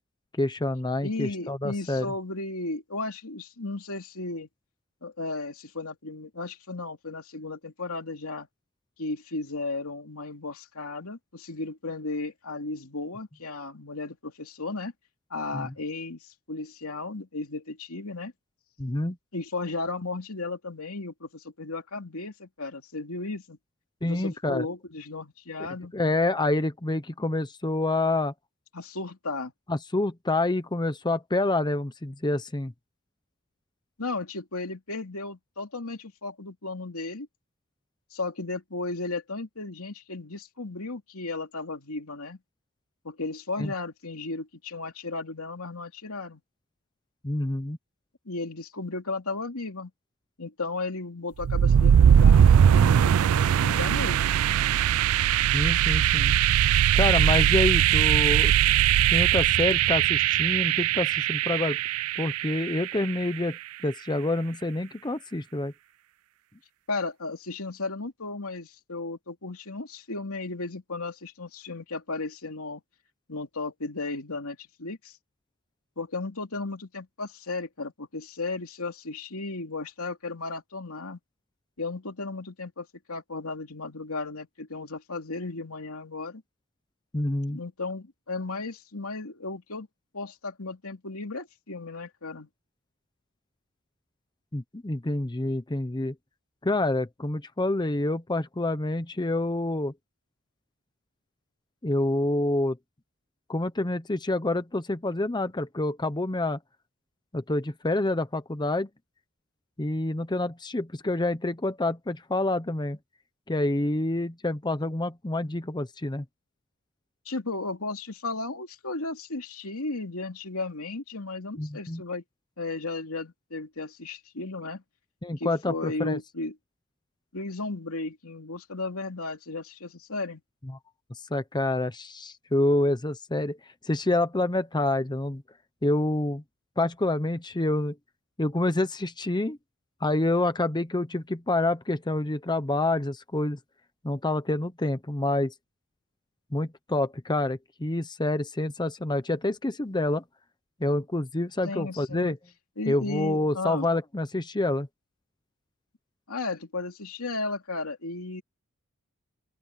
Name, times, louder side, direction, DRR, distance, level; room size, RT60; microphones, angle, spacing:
voice 1, 0.4-2.1 15.5-15.7 18.8-19.2 24.0-24.7 25.9-28.3 29.7-32.7 43.6-43.7 47.2-47.8 55.5-56.4 56.9-58.5 59.1-61.8 62.2-63.6 63.8-65.7 87.1-87.6 94.5-96.1 96.6-99.9 101.8-102.8 103.5-106.6 107.3-108.9 109.8-113.0 113.5-116.2 121.6-122.0 125.2-126.2 131.3-133.6 133.8-135.4 135.8-136.4 136.8-137.9 138.4-139.6 140.0-143.6 144.0-145.5 146.5-150.2 150.8-152.4 152.9-154.9, left 2 dB, 20° left, 0.8 m, -27 dB
voice 2, 1.0-4.5 5.0-8.5 9.0-14.9 15.3-18.3 19.3-23.6 24.0-25.9 28.7-29.5 34.0-37.3 38.1-42.4 43.0-46.4 48.3-49.9 50.4-54.3 66.9-72.8 73.3-75.2 76.0-81.2 81.8-86.4 87.5-89.9 90.1-92.5 117.2-122.2 122.6-124.8 125.4-126.6 127.3-130.4 151.6-152.4 152.8-153.9 156.3-158.4, left 3 dB, 80° left, 2.7 m, -35 dB
sound 1, 51.4-63.3, right 9 dB, 70° right, 0.3 m, -21 dB
open air
head